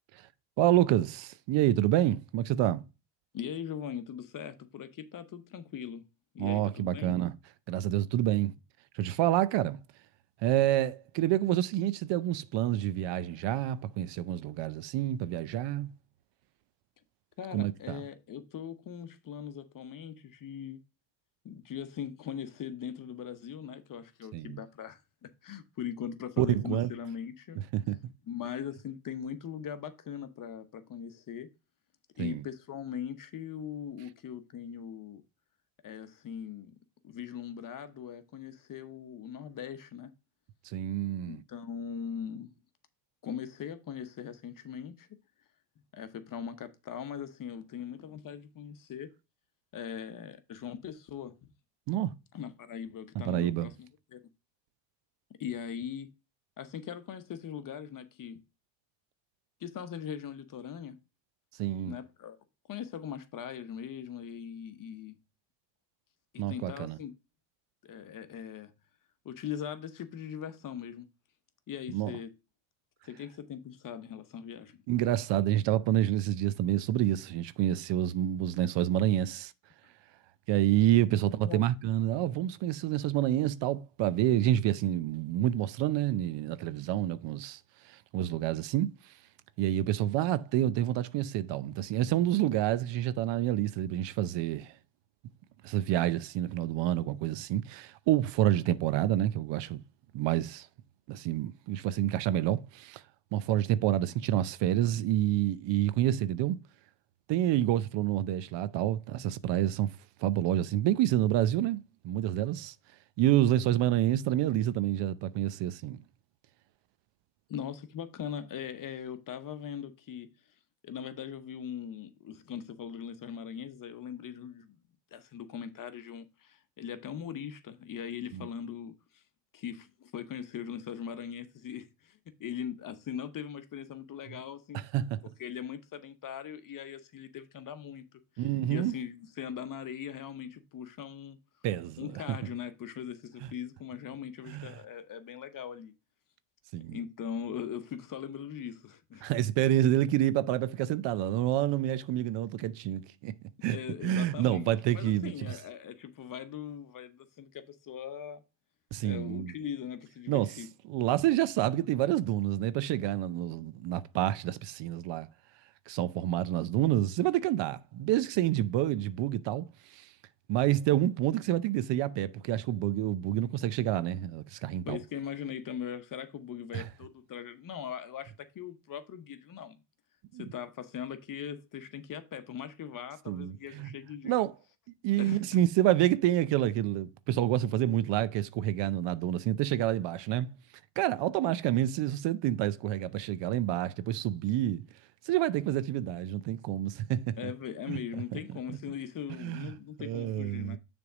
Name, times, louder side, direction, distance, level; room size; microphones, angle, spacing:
voice 1, 0.6-2.8 6.4-7.3 7.7-8.5 8.9-9.8 10.4-15.9 17.5-18.0 24.3-24.6 26.4-26.9 27.7-28.1 32.2-32.4 40.6-41.4 51.9-52.1 53.1-53.7 61.6-62.0 66.4-67.0 71.9-72.1 74.9-79.5 80.5-87.6 88.1-88.9 89.6-94.7 95.6-99.8 100.1-100.7 101.1-103.0 103.3-106.6 107.3-109.9 110.2-112.7 113.2-116.0 128.3-128.5 134.7-135.2 138.4-138.9 141.6-142.2 144.5-144.7 146.7-147.0 149.2-153.3 153.6-153.8 154.0-155.3 158.9-159.5 160.3-160.5 160.9-165.3 165.9-169.7 169.9-170.1 170.5-175.0 176.7-176.9 180.3-180.4 183.3-183.9 184.2-184.5 185.0-190.5 191.0-194.8 195.3-197.5 197.9-198.0 198.3-198.4 199.4-199.7 200.0-200.8, right 13 dB, 65° right, 0.7 m, -28 dB
voice 2, 3.3-6.0 6.3-7.2 17.4-20.8 21.4-27.6 28.3-31.5 32.2-35.2 35.8-36.7 37.0-40.1 41.2-42.5 43.2-45.1 45.9-49.1 49.7-51.3 52.3-54.2 55.4-56.1 56.6-58.4 59.6-61.0 61.8-62.4 62.7-65.2 66.3-67.1 67.8-68.7 69.2-71.1 71.7-72.3 73.0-74.8 81.4-81.7 117.5-120.3 120.8-124.8 125.1-129.2 129.5-134.8 135.4-138.1 138.4-141.4 142.0-145.9 146.9-149.3 153.7-158.4 159.0-160.7 174.7-179.8 180.4-184.4 185.2-185.6 197.4-200.8, left 8 dB, 45° left, 1.0 m, -40 dB
6.8 x 3.6 x 4.9 m
supercardioid pair, 90°, 47 cm